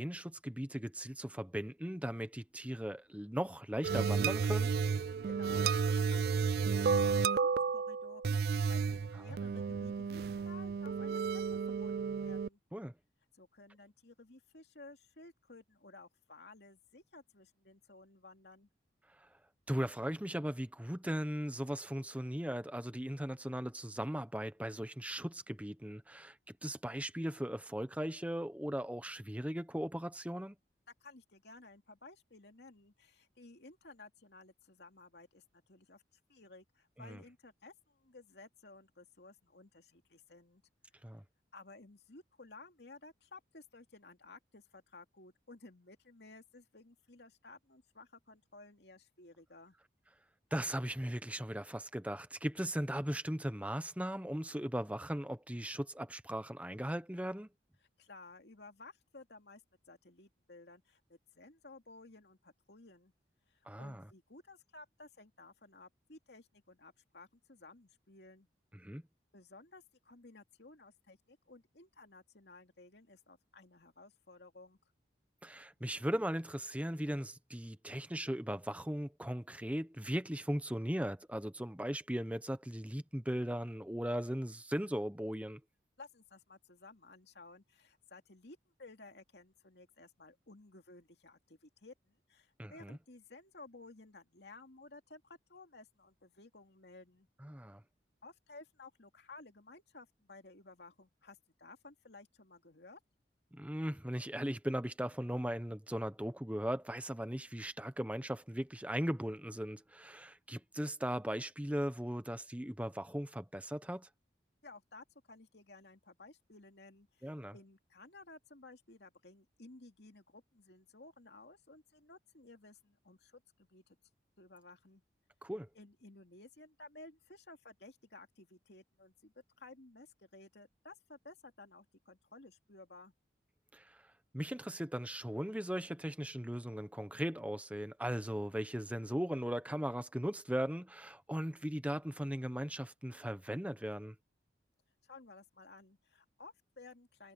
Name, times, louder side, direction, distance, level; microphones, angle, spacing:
voice 1, 0.0-4.7 12.7-12.9 19.2-19.3 19.7-26.4 26.6-30.5 37.0-37.2 41.0-41.2 50.5-57.5 63.7-64.0 68.7-69.0 75.4-85.6 92.6-93.0 97.4-97.8 103.5-114.1 117.2-117.5 125.4-125.7 133.7-134.0 134.3-144.1, equal, 10° right, 1.0 m, -38 dB
sound 1, 3.8-12.5, right 5 dB, 55° right, 0.3 m, -32 dB
voice 2, 5.3-12.6 13.3-18.7 31.0-36.0 36.3-40.6 41.5-49.8 58.0-59.6 59.9-63.1 63.5-68.5 69.3-74.8 86.0-97.3 98.2-103.0 114.6-124.0 124.4-125.0 125.7-133.1 145.0-147.3, left 3 dB, 70° left, 2.5 m, -56 dB
head